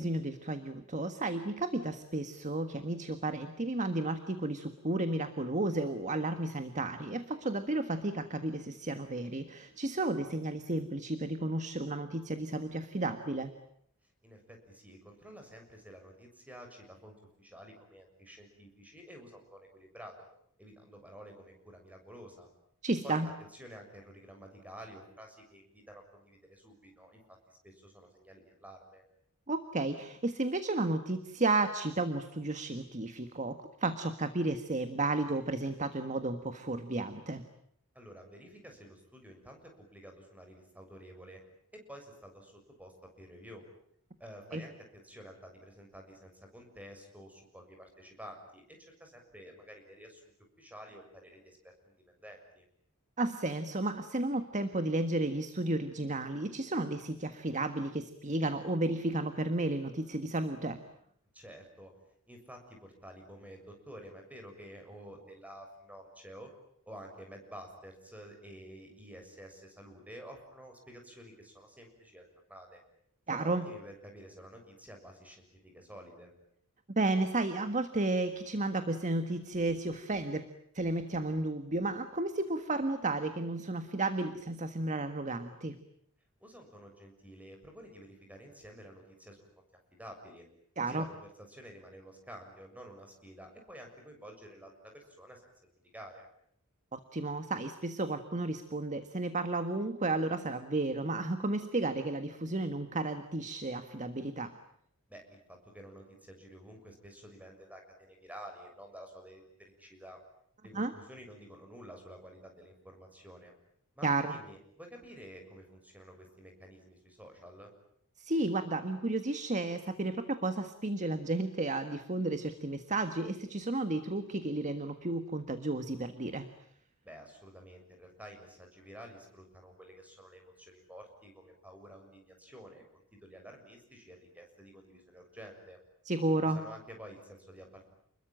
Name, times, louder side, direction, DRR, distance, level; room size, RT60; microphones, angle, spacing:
voice 1, 0.0-13.5 22.8-23.3 29.5-37.4 44.5-44.6 53.2-60.8 73.3-73.7 76.9-80.5 80.7-85.8 90.8-91.0 96.9-104.5 110.7-110.9 114.0-114.3 118.2-126.5 136.0-136.6, right 2 dB, 35° right, 9 dB, 1.6 m, -33 dB
voice 2, 14.2-20.3 20.6-22.5 23.0-23.2 23.5-27.2 27.5-29.0 37.9-41.4 41.7-43.6 44.2-52.7 61.3-61.9 62.3-66.5 66.9-72.8 73.3-76.3 86.4-89.4 90.0-90.5 90.8-95.5 95.9-96.3 105.1-110.2 110.6-113.5 114.0-117.7 127.0-135.8 136.4-137.9, equal, 5° right, 3 dB, 6.9 m, -51 dB
30.0 x 21.5 x 9.0 m, 0.67 s
head